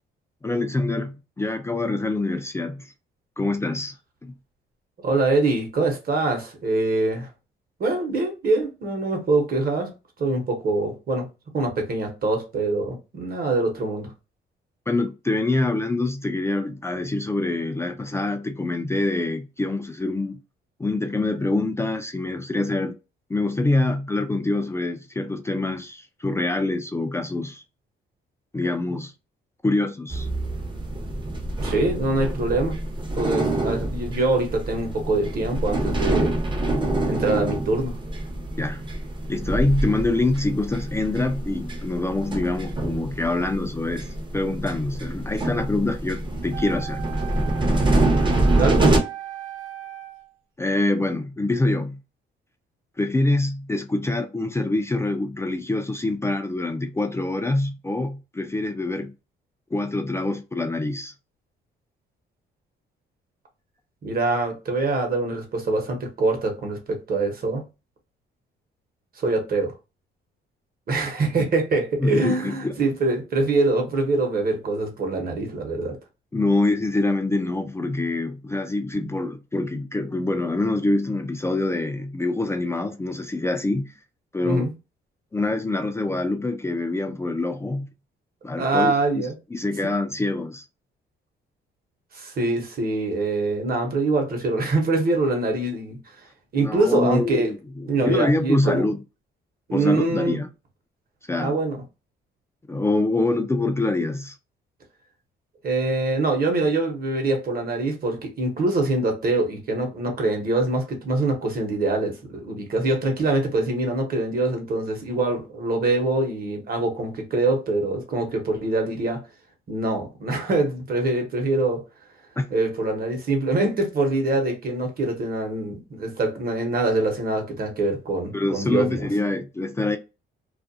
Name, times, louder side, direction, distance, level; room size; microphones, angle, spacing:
voice 1, 0.4-2.9 3.4-3.9 4.2-4.3 14.9-20.4 20.8-23.0 23.3-27.6 28.5-29.1 29.6-30.3 38.6-38.8 39.3-47.0 50.6-52.0 53.0-59.1 59.7-61.1 72.0-72.7 76.3-83.9 84.3-84.7 85.3-87.9 88.4-90.7 96.5-99.0 99.7-100.5 101.3-101.6 102.7-104.4 122.4-122.5 128.3-130.0, left 2 dB, 15° left, 0.3 m, -25 dB
voice 2, 5.0-7.3 7.8-9.9 10.2-11.3 11.5-14.1 31.6-32.7 33.1-36.3 37.0-38.0 48.2-49.0 64.0-67.6 69.2-69.7 70.9-76.0 78.9-79.1 84.4-84.7 88.6-89.3 89.8-89.9 92.1-96.0 96.5-97.5 97.9-98.8 99.7-100.4 101.4-101.8 105.6-119.2 119.7-121.8 122.5-129.0, right 2 dB, 50° right, 1.0 m, -24 dB
sound 1, 30.1-49.0, right 2 dB, 25° right, 0.6 m, -26 dB
Wind instrument woodwind instrument, 46.5-50.3, right 13 dB, 90° right, 0.8 m, -37 dB
2.4 x 2.2 x 2.6 m
cardioid pair, 90°, 20 cm